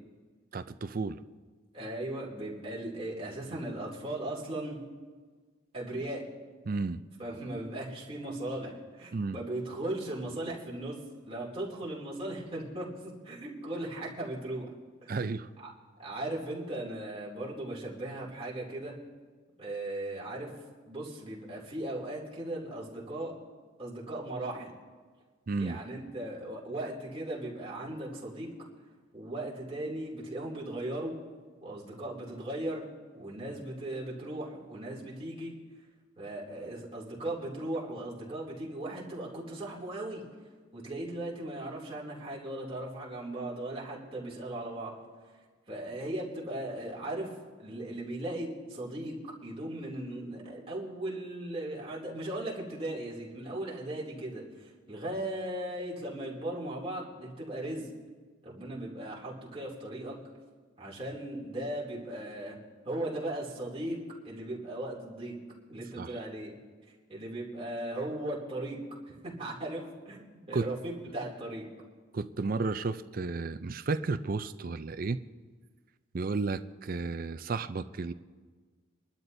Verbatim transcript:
بتاعت الطفولة. ايوه، بيبقى ال- اساسا الاطفال اصلا ابرياء، امم. فما بيبقاش فيه مصالح. ما امم. بيدخلش المصالح في النص، لما بتدخل المصالح في النص كل حاجة بتروح. ايوه. ع- عارف انت، انا برضو بشبهها بحاجة كده. آه، عارف، بص بيبقى في اوقات كده الاصدقاء اصدقاء مراحل. يعني امم. انت و- وقت كده بيبقى عندك صديق، ووقت تاني بتلاقيهم بيتغيروا، واصدقاء بتتغير، والناس بت... بتروح وناس بتيجي. ف- اصدقاء بتروح واصدقاء بتيجي، واحد تبقى كنت صاحبه قوي وتلاقيه دلوقتي ما يعرفش عنك حاجة، ولا تعرفوا حاجة عن بعض، ولا حتى بيسألوا على بعض. فهي بتبقى، عارف، اللي بيلاقي صديق يدوم من اول إعدا- مش هقول لك ابتدائي يا سيدي، من اول اعدادي كده لغاية لما يكبروا مع بعض، دي بتبقى رزق ربنا بيبقى حاطه كده في طريقك. عشان ده بيبقى، هو ده بقى الصديق اللي بيبقى وقت الضيق اللي انت بتقول صح. عليه، اللي بيبقى هو الطريق. عارف، كنت الرفيق بتاع الطريق. كنت مرة شفت، مش فاكر بوست ولا ايه، بيقول لك آه، صاحبك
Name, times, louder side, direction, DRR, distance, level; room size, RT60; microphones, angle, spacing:
voice 1, 0.5-1.2 6.7-7.0 9.1-9.4 15.1-15.5 25.5-25.8 66.0-66.1 70.5-70.7 72.1-75.2 76.1-78.1, right 3 dB, 45° right, 12 dB, 0.4 m, -32 dB
voice 2, 1.7-4.8 5.7-6.2 7.2-14.7 15.0-15.2 15.6-15.7 16.0-18.9 19.6-20.5 20.9-23.3 23.8-24.7 25.6-28.5 29.1-31.2 31.6-32.9 33.1-35.5 36.2-40.2 40.7-44.9 45.7-47.3 47.6-49.1 49.4-57.9 58.4-60.2 60.8-62.6 62.8-64.0 64.2-65.4 65.7-66.6 67.1-68.8 69.2-71.7, right 1 dB, 30° right, -4 dB, 2.8 m, -37 dB
25.5 x 12.0 x 2.7 m, 1.5 s
head